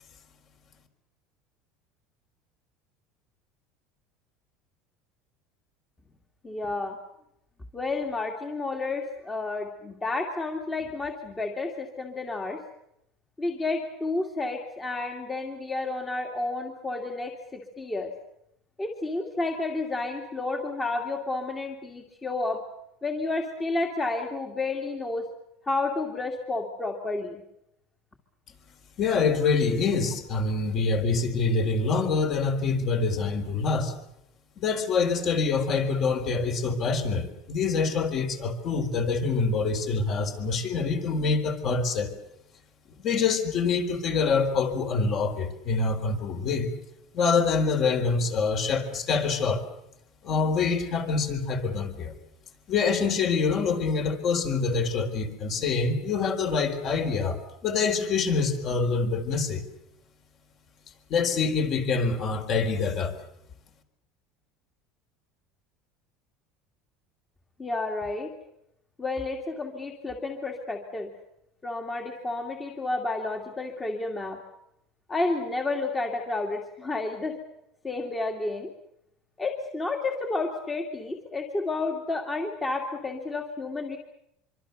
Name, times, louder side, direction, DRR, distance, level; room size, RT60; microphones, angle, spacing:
voice 1, 6.4-7.0 7.7-12.6 13.4-18.1 18.8-22.6 23.0-25.3 25.6-27.4 67.6-68.3 69.0-71.1 71.6-74.4 75.1-77.4 77.8-78.7 79.4-84.0, left 3 dB, 15° left, 2 dB, 2.3 m, -31 dB
voice 2, 29.0-33.9 34.6-42.2 43.0-46.7 47.1-49.6 50.2-52.1 52.7-59.6 61.1-63.2, left 4 dB, 40° left, 5 dB, 4.2 m, -25 dB
25.5 x 25.0 x 6.9 m, 0.81 s
cardioid pair, 160°, 0 cm